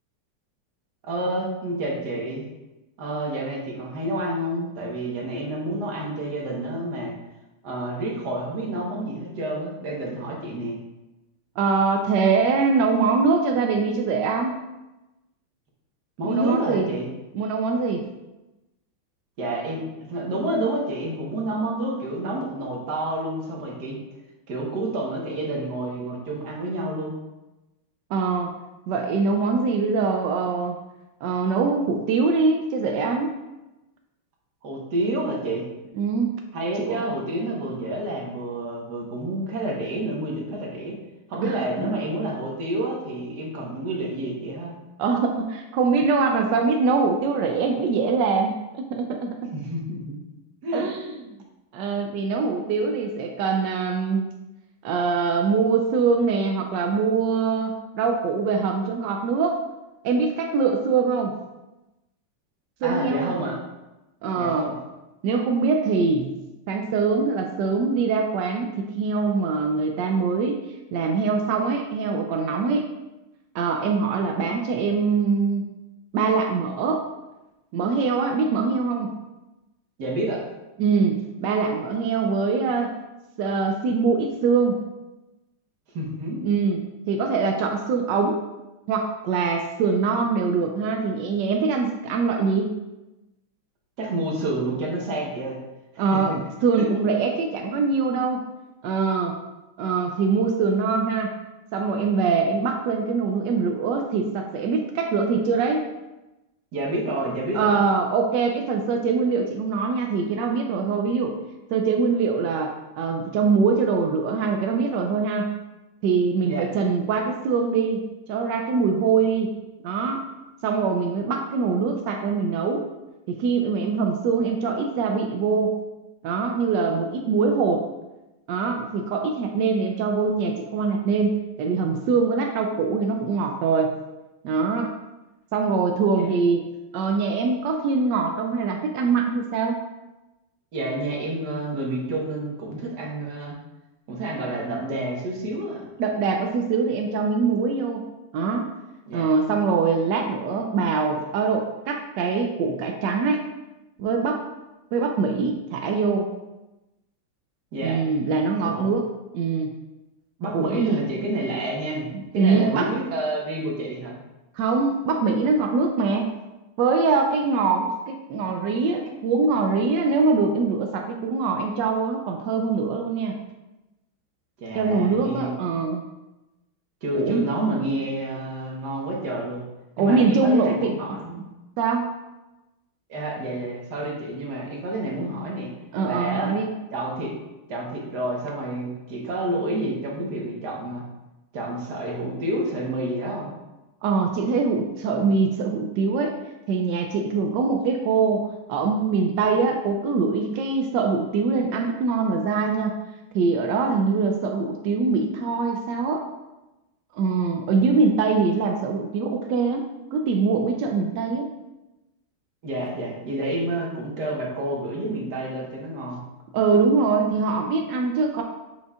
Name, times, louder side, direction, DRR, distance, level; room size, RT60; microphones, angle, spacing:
voice 1, 1.0-2.4 3.0-7.1 7.6-10.8 16.2-17.1 19.4-24.0 24.5-27.1 34.6-35.7 36.5-41.0 41.3-44.7 49.5-50.2 50.6-50.9 62.8-63.6 64.4-64.8 80.0-80.4 85.9-86.5 94.0-95.6 96.1-96.2 96.7-96.9 106.7-107.8 116.4-116.7 136.1-136.3 140.7-143.6 144.1-145.9 149.1-149.3 157.7-158.0 158.6-158.9 160.4-162.1 162.3-164.2 174.6-175.5 177.0-179.6 180.0-181.4 183.1-185.7 186.0-186.6 186.9-187.3 187.7-191.0 191.5-193.5 212.6-216.2, right 1 dB, 55° right, -2 dB, 1.7 m, -29 dB
voice 2, 11.6-14.6 16.2-16.9 17.3-18.0 28.1-28.5 28.9-30.8 31.2-33.4 36.0-36.4 36.8-37.0 41.4-41.9 45.0-49.5 50.7-51.4 51.7-54.3 54.8-59.6 60.0-61.4 62.8-63.3 64.2-64.7 65.2-66.3 66.7-70.6 70.9-72.9 73.5-75.6 76.1-77.0 77.7-79.2 80.8-82.9 83.4-84.8 86.4-86.8 87.1-88.4 88.9-92.7 96.0-98.4 98.8-99.4 99.8-101.3 101.7-105.8 107.5-111.4 111.7-115.5 116.0-119.6 119.8-120.2 120.6-122.9 123.3-125.7 126.2-127.8 128.5-133.9 134.4-134.9 135.5-136.7 136.9-139.8 146.0-148.1 148.3-148.7 149.1-153.4 154.0-154.4 154.9-156.3 157.8-159.1 159.3-159.7 160.5-161.0 162.3-162.9 164.6-166.3 166.8-173.4 174.7-176.0 177.1-177.4 180.0-180.9 181.8-182.1 185.9-186.7 194.0-196.4 196.7-198.4 198.7-202.9 203.3-206.3 207.1-211.5 216.5-218.4, right 4 dB, 75° right, 3 dB, 1.0 m, -23 dB
7.0 x 6.1 x 2.4 m, 1.0 s
omnidirectional pair, 2.4 m